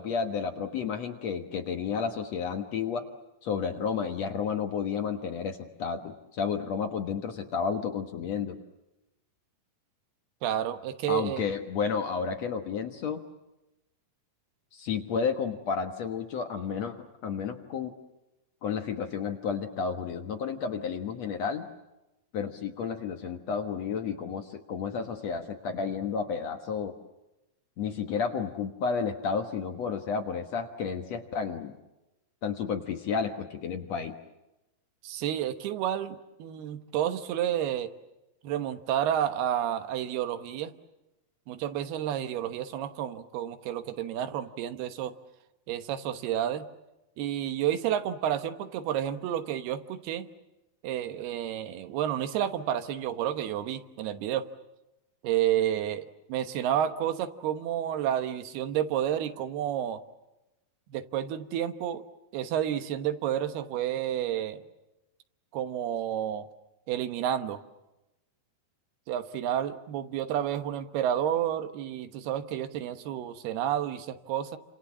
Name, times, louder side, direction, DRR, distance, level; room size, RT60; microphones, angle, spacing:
voice 1, 0.0-3.1 3.4-8.6 11.1-13.2 14.7-17.0 17.2-17.9 18.6-21.7 22.3-27.0 27.8-31.8 32.4-34.2, left 6 dB, 60° left, 5 dB, 2.0 m, -31 dB
voice 2, 10.4-11.4 35.0-37.9 38.4-40.7 41.5-45.1 45.7-46.7 47.2-50.3 50.8-54.5 55.2-60.0 60.9-62.0 62.3-64.6 65.5-66.5 66.9-67.6 69.1-74.6, right 10 dB, 90° right, 10 dB, 3.2 m, -30 dB
30.0 x 26.5 x 7.4 m, 0.97 s
omnidirectional pair, 4.4 m